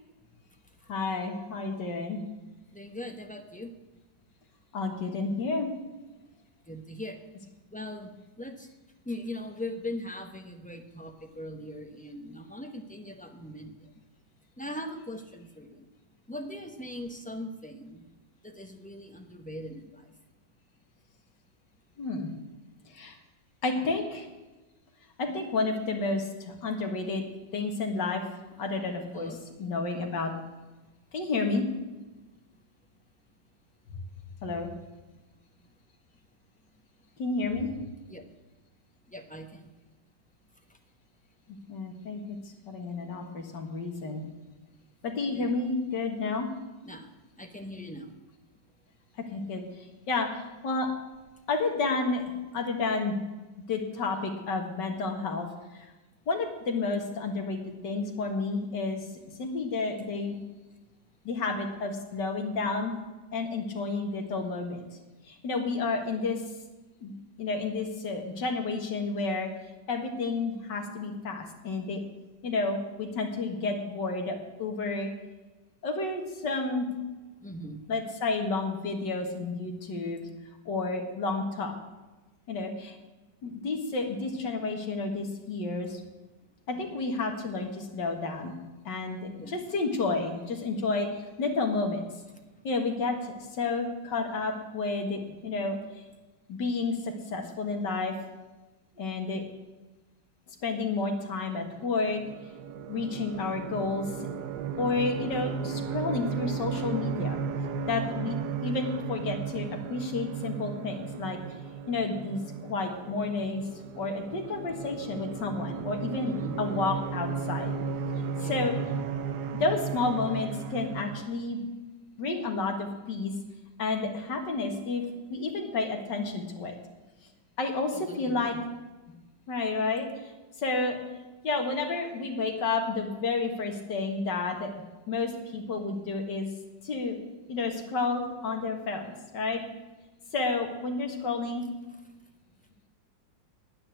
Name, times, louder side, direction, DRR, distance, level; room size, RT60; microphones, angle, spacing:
voice 1, 0.9-2.2 4.7-5.7 22.0-22.3 22.9-23.2 23.6-24.3 25.2-27.3 27.5-28.2 28.6-30.3 31.1-31.7 34.4-34.7 37.2-37.7 41.7-42.2 42.7-44.2 45.0-46.5 49.3-49.6 50.1-50.9 51.5-52.2 52.5-53.1 53.7-55.5 56.3-59.0 59.4-60.4 61.3-63.0 63.3-64.8 65.3-66.4 67.0-67.1 67.4-69.5 69.9-72.0 72.4-75.1 75.8-76.9 77.9-80.3 80.7-81.7 82.5-83.0 83.4-86.0 86.7-88.5 88.9-92.0 92.6-95.8 96.5-98.1 99.0-99.4 100.6-102.2 102.9-104.3 104.8-107.4 107.9-111.4 111.9-116.3 116.6-117.8 118.4-118.8 119.6-121.6 122.2-123.3 123.8-125.0 125.3-126.7 127.6-128.6 129.5-130.1 130.6-131.0 131.4-134.7 135.1-136.5 136.8-137.2 137.5-139.7 140.3-141.6, left 3 dB, 70° left, 3 dB, 2.4 m, -31 dB
voice 2, 2.7-3.7 6.7-7.2 7.7-8.1 8.4-8.7 9.0-13.9 14.6-15.9 16.3-18.1 18.4-20.1 29.1-29.4 38.1-38.3 39.1-39.7 40.7-40.8 45.3-45.5 46.8-47.1 47.4-48.1 77.4-77.9 89.3-89.6 116.2-116.6 118.4-118.7 127.9-128.6, left 1 dB, 10° left, 4 dB, 0.5 m, -40 dB
sound 1, 101.8-121.3, right 6 dB, 65° right, 1.3 m, -35 dB
10.0 x 9.6 x 8.3 m, 1.2 s
omnidirectional pair, 2.0 m